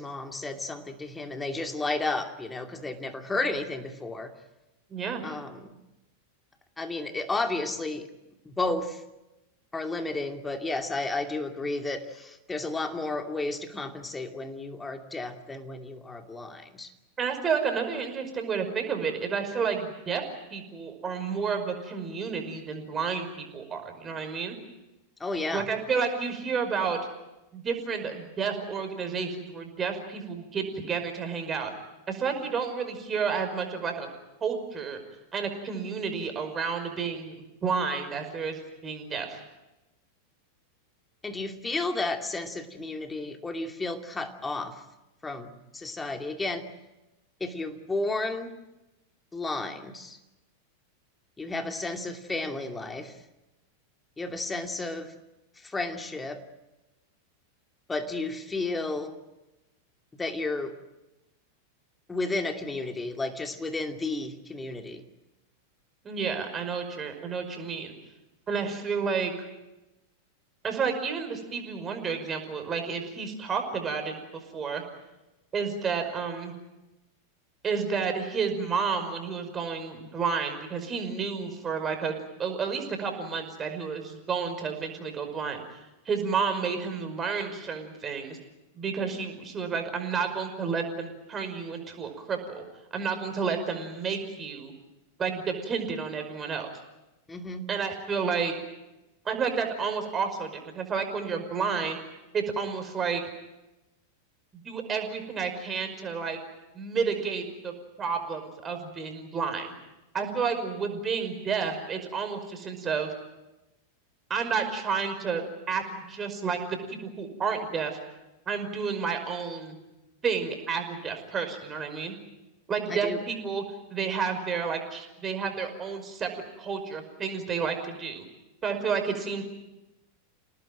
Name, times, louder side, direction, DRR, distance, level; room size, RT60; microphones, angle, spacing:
voice 1, 0.0-4.3 5.2-5.7 6.8-8.1 8.4-9.0 9.7-16.9 25.2-25.7 41.2-44.8 45.2-46.7 47.4-48.5 49.3-50.2 51.4-53.2 54.2-55.1 55.6-56.4 57.9-59.2 60.1-60.7 62.1-65.0 97.3-97.7 122.9-123.2, left 2 dB, 10° left, 5 dB, 2.6 m, -32 dB
voice 2, 4.9-5.2 17.2-20.2 20.5-24.5 25.5-27.0 27.5-31.7 32.1-34.1 34.4-35.0 35.3-37.3 37.6-39.4 66.0-67.9 68.5-69.3 70.6-74.8 75.5-76.5 77.6-85.6 86.1-88.4 88.8-92.6 92.9-94.7 95.2-96.7 97.7-98.5 99.3-100.5 100.7-102.0 102.3-103.2 104.6-106.4 106.7-107.7 108.0-109.7 110.1-113.1 114.3-118.0 118.5-119.8 120.2-122.1 122.7-123.6 123.9-128.3 128.6-129.4, right 5 dB, 20° right, 6 dB, 5.4 m, -31 dB
28.5 x 19.0 x 9.2 m, 0.99 s
figure-of-eight pair, 90°, 0 cm